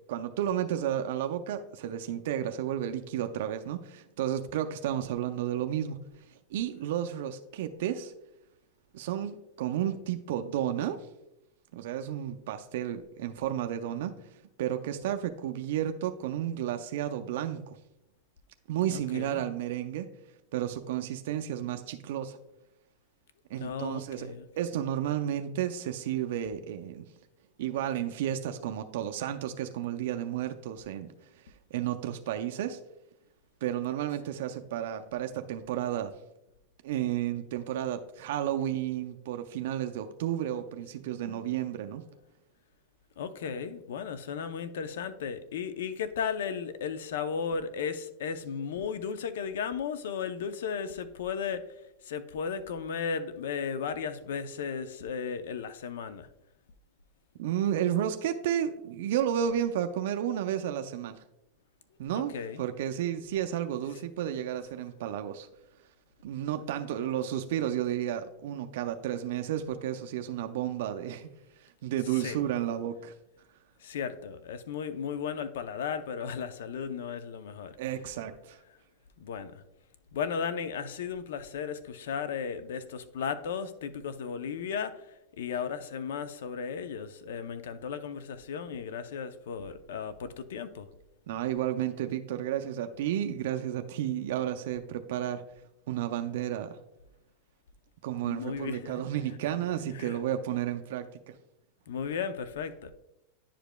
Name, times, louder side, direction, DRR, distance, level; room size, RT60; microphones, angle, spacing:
voice 1, 0.1-6.0 6.5-8.1 8.9-11.0 11.7-14.2 14.6-17.8 18.7-20.1 20.5-22.4 23.5-27.1 27.6-31.1 31.7-32.8 33.6-36.1 36.8-42.0 57.4-61.2 62.0-65.5 66.2-71.3 71.8-73.1 77.8-78.6 91.3-95.4 95.9-96.8 98.0-101.3, right 11 dB, 70° right, 7 dB, 0.4 m, -32 dB
voice 2, 18.9-19.4 23.6-24.4 43.2-51.6 52.1-56.3 62.1-62.6 72.1-72.4 73.8-77.7 79.2-79.6 80.1-84.9 85.4-90.9 98.2-99.0 99.9-100.2 101.9-102.9, left 6 dB, 80° left, 12 dB, 0.5 m, -35 dB
10.0 x 5.0 x 2.2 m, 0.88 s
supercardioid pair, 135°, 0 cm